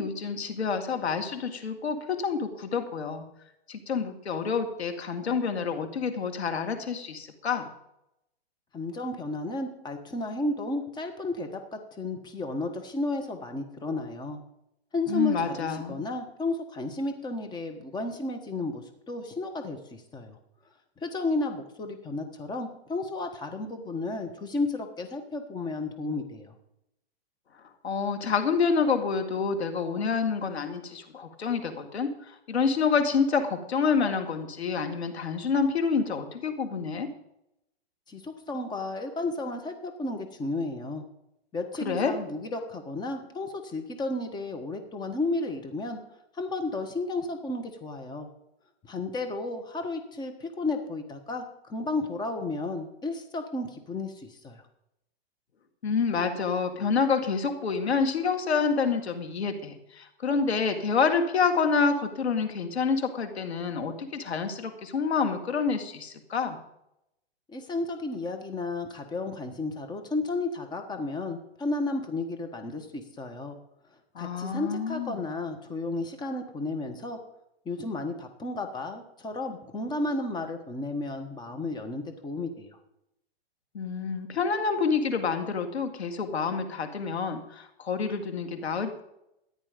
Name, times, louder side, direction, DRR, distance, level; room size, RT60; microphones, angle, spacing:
voice 1, 0.0-3.2 3.7-7.7 15.1-16.0 27.8-37.1 41.8-42.1 55.8-66.6 74.1-75.2 83.7-89.0, left 5 dB, 90° left, 7 dB, 2.2 m, -28 dB
voice 2, 8.7-14.4 14.9-20.3 21.0-26.5 38.1-41.0 41.5-46.0 46.3-48.3 48.8-54.6 67.5-73.6 74.2-77.2 77.6-82.7, left 2 dB, 15° left, 6 dB, 1.4 m, -33 dB
13.5 x 10.5 x 5.1 m, 0.82 s
hypercardioid pair, 135°, 31 cm